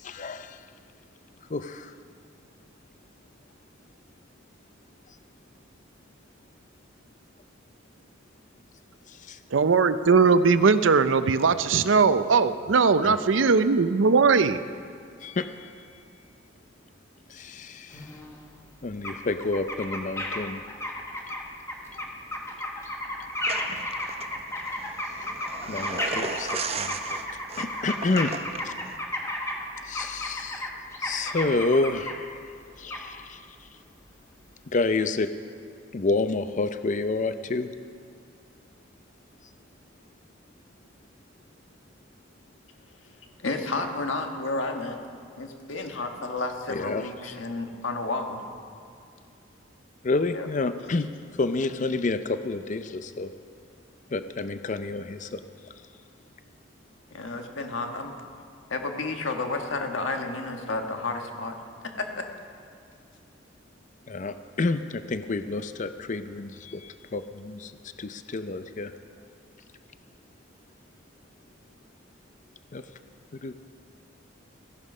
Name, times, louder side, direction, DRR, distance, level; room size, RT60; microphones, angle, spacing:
voice 1, 0.0-0.6 1.5-1.9 9.1-9.4 13.0-13.1 15.2-15.7 17.3-18.1 18.8-20.6 21.3-21.4 21.9-22.0 22.6-22.7 25.1-25.3 25.7-27.2 27.6-28.3 28.6-28.7 29.8-30.7 31.0-33.7 34.7-35.3 35.9-37.7 46.7-47.3 50.0-51.1 51.3-53.3 54.1-55.4 64.1-67.7 68.0-68.9 72.7-72.8 73.4-73.5, left 3 dB, 40° left, 10 dB, 0.5 m, -29 dB
voice 2, 9.5-14.6, right 5 dB, 80° right, 13 dB, 0.6 m, -20 dB
sound 1, 17.9-18.5 19.0-19.1 19.4-32.1 32.9-33.0, left 1 dB, 15° left, 1.4 m, -33 dB
sound 2, 23.4-29.0, right 5 dB, 30° right, 0.6 m, -36 dB
voice 3, 43.4-45.0 45.4-48.4 50.3-50.5 57.1-58.1 58.7-61.5, left 3 dB, 85° left, 4 dB, 1.5 m, -31 dB
15.5 x 11.0 x 5.4 m, 2.3 s
head